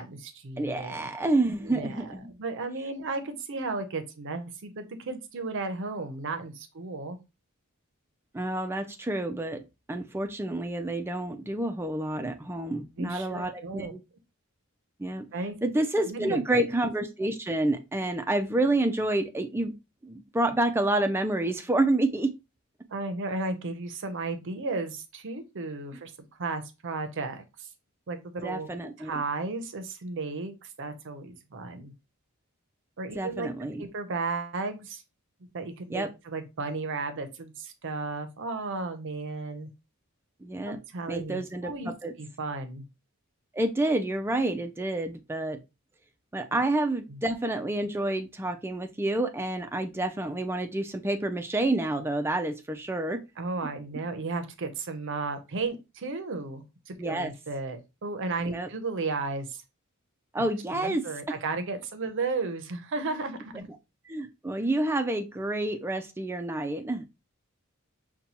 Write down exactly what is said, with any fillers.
Mischievous. Yeah, but I mean, I could see how it gets messy, but the kids do it at home, not in school. Well, that's true, but unfortunately, they don't do a whole lot at home. They Not a sure lot of kids. don't, Yeah. right? But this has been a Video great games. conversation, and I've really enjoyed it. You brought back a lot of memories for me. I know, and I gave you some ideas too for some class projects, like little Definitely. ties as snakes. That's always fun. Or even like the Definitely. paper bags that you could make Yep. to like bunny rabbits and stuff. Oh man, I'm Yep. telling Make you, those into school used to be puppets. fun. It did, you're right, it did, but but I have definitely enjoyed talking with you, and I definitely wanna do some paper mache now, though, that is for sure. Oh, I know. You have to get some uh, paint too to go with Yes. it. Oh, and I need Yep. googly eyes. I Oh, just yes! remembered. I gotta get some of those. Well, you have a great rest of your night.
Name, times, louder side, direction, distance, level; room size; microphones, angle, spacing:
voice 1, 0.0-1.1 1.6-7.2 13.0-13.9 15.3-16.6 22.9-26.1 26.4-27.7 28.1-28.7 29.0-31.9 33.0-33.5 33.8-35.0 35.5-39.7 40.6-42.9 46.5-46.6 47.1-47.2 53.4-59.6 60.7-63.7, right 3 dB, 55° right, 0.6 m, -34 dB
voice 2, 0.6-2.3 8.3-14.0 15.0-15.2 15.6-19.7 20.0-22.3 28.4-29.2 33.2-33.9 35.9-36.1 40.4-40.8 41.1-41.7 42.0-42.1 43.5-45.6 46.3-53.2 57.0-57.3 58.5-58.7 60.3-61.0 64.1-67.0, right 2 dB, 10° right, 0.4 m, -28 dB
5.3 x 2.2 x 2.8 m
head